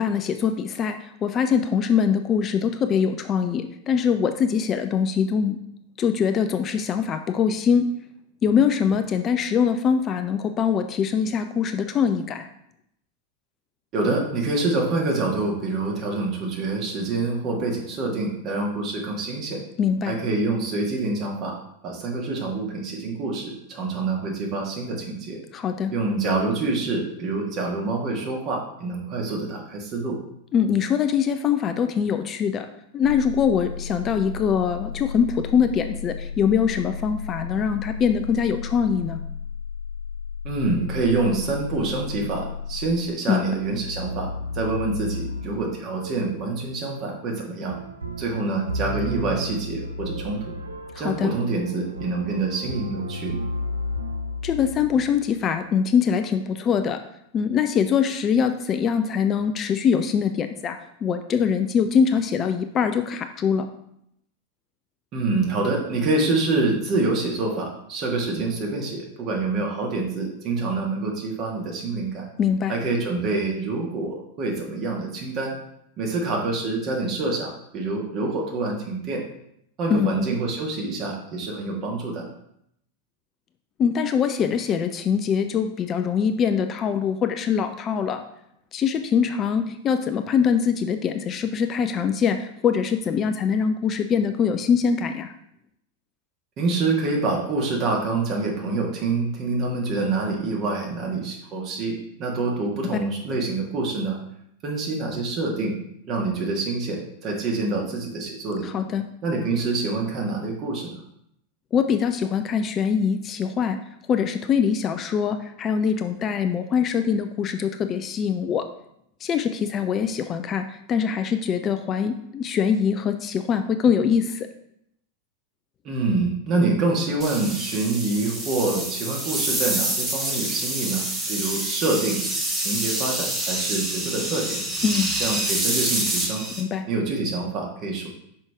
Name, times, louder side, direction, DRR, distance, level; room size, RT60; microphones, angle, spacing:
voice 1, 0.0-5.6 6.0-7.9 8.4-12.5 19.8-20.1 25.5-25.9 30.5-32.7 32.9-39.2 43.3-43.5 50.9-51.3 54.4-57.0 57.3-63.7 72.4-72.8 79.9-80.1 83.8-88.2 88.7-95.3 108.6-109.0 111.7-113.8 114.1-118.6 119.2-124.5 134.8-135.1 136.6-136.9, left 7 dB, 30° left, 8 dB, 0.4 m, -23 dB
voice 2, 13.9-19.6 20.0-21.6 21.8-25.4 25.9-30.2 40.4-44.3 44.5-47.8 48.2-50.5 51.0-53.3 65.1-72.3 72.7-75.5 76.0-79.2 79.8-82.2 96.6-104.2 104.6-105.7 106.1-108.7 109.2-110.9 125.8-132.2 132.6-134.6 135.2-136.4 136.9-138.1, right 3 dB, 35° right, -1 dB, 1.6 m, -26 dB
sound 1, 33.0-43.0, left 6 dB, 60° left, 1.2 m, -34 dB
sound 2, 43.3-55.4, left 1 dB, 80° right, 0.5 m, -33 dB
sound 3, 127.2-136.6, right 1 dB, 15° right, 1.4 m, -27 dB
5.6 x 5.3 x 3.5 m, 0.76 s
figure-of-eight pair, 90°, 0 cm